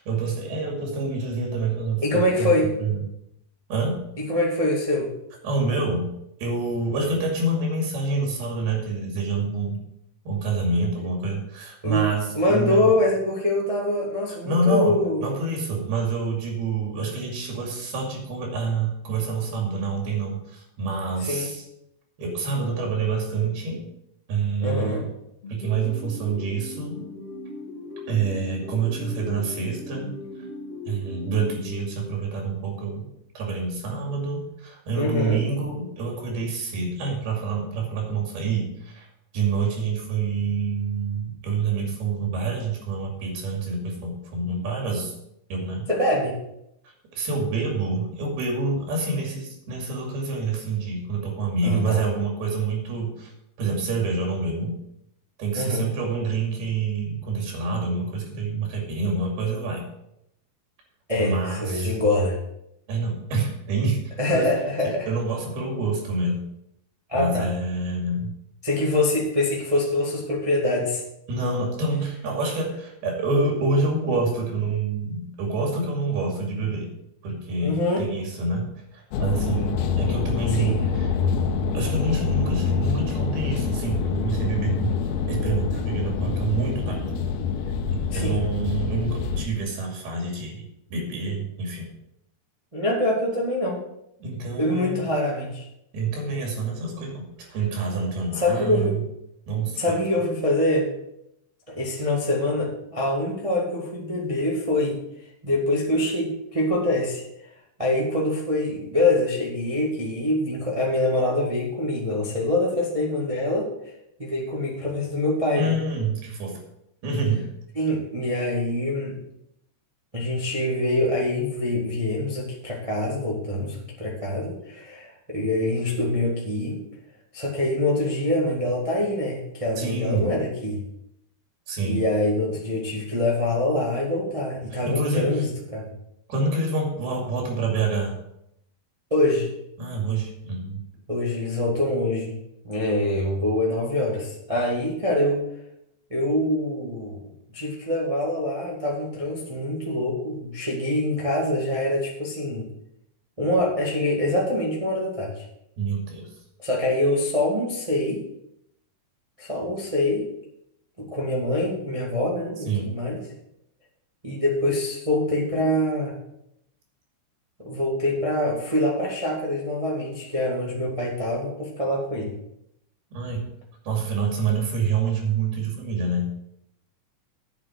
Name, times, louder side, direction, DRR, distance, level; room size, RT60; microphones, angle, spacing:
voice 1, 0.0-3.1 3.7-4.0 5.4-6.1 6.4-9.8 10.3-12.9 14.5-21.6 22.2-23.8 24.3-25.1 25.5-27.0 28.1-30.1 30.9-33.1 33.4-39.1 39.3-45.1 45.5-45.9 46.8-53.3 53.6-54.8 55.4-59.9 61.2-62.0 62.9-64.0 64.3-64.5 64.8-66.5 67.1-68.3 71.3-76.9 77.2-81.1 81.7-85.0 85.3-87.1 87.9-91.9 94.2-95.0 95.9-99.0 99.5-100.0 115.5-116.6 117.0-117.5 129.8-130.4 131.7-132.0 134.9-135.4 136.3-138.2 139.8-140.8 155.8-156.3 162.7-162.9 173.1-173.4 173.9-176.4, right 3 dB, 75° right, 1 dB, 4.4 m, -27 dB
voice 2, 2.0-2.7 4.2-5.1 11.8-12.1 12.3-15.2 21.3-21.5 24.6-25.0 34.9-35.4 45.9-46.4 51.6-52.0 55.5-55.9 61.1-62.4 64.2-65.1 67.1-67.5 68.6-71.0 77.6-78.0 80.5-80.8 88.1-88.4 92.7-93.8 94.6-95.6 98.3-99.0 99.7-100.9 101.7-105.0 105.4-107.2 107.8-113.7 114.2-115.7 117.7-119.2 120.1-126.8 127.3-130.8 131.8-135.9 139.1-139.5 141.1-142.4 142.6-145.4 146.1-152.7 153.4-155.4 156.6-158.2 159.4-160.3 161.0-163.2 164.2-166.2 167.6-172.3, left 1 dB, 40° right, -3 dB, 0.4 m, -24 dB
sound 1, 25.4-32.6, left 2 dB, 25° left, 1.3 m, -38 dB
sound 2, 79.1-89.5, left 5 dB, 80° left, 2.7 m, -26 dB
9.1 x 6.2 x 7.8 m, 0.79 s
omnidirectional pair, 4.5 m